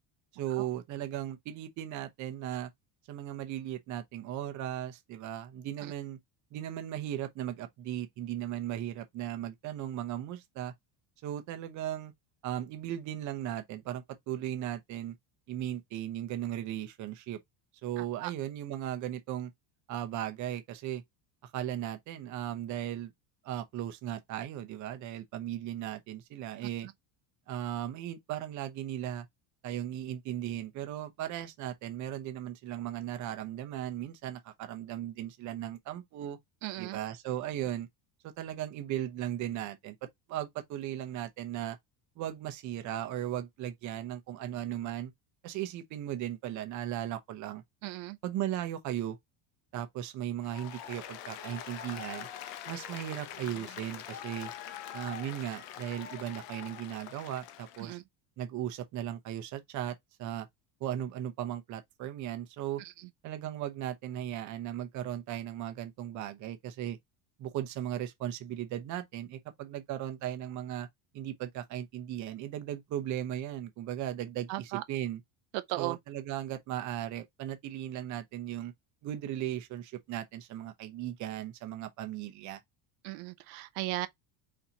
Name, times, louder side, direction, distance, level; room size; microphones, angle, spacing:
voice 1, 0.3-2.7 3.1-6.2 6.5-10.7 11.2-12.1 12.4-15.1 15.5-17.4 17.8-19.5 19.9-21.0 21.4-23.1 23.4-26.9 27.5-29.3 29.6-36.4 36.8-37.9 38.2-40.0 40.3-41.8 42.2-45.1 45.4-47.6 48.2-49.2 49.7-52.3 52.7-54.5 54.9-58.0 58.4-60.5 60.8-62.8 63.2-67.0 67.4-70.9 71.1-75.2 75.8-78.7 79.0-82.6, right 11 dB, 40° right, 0.8 m, -37 dB
voice 2, 18.0-18.3 36.6-37.0 47.8-48.2 57.8-58.0 74.5-74.8 75.7-76.0 83.0-84.1, right 18 dB, 85° right, 0.7 m, -36 dB
Applause, 50.4-58.0, left 10 dB, 65° left, 0.9 m, -44 dB
4.2 x 4.2 x 2.9 m
cardioid pair, 175°, 47 cm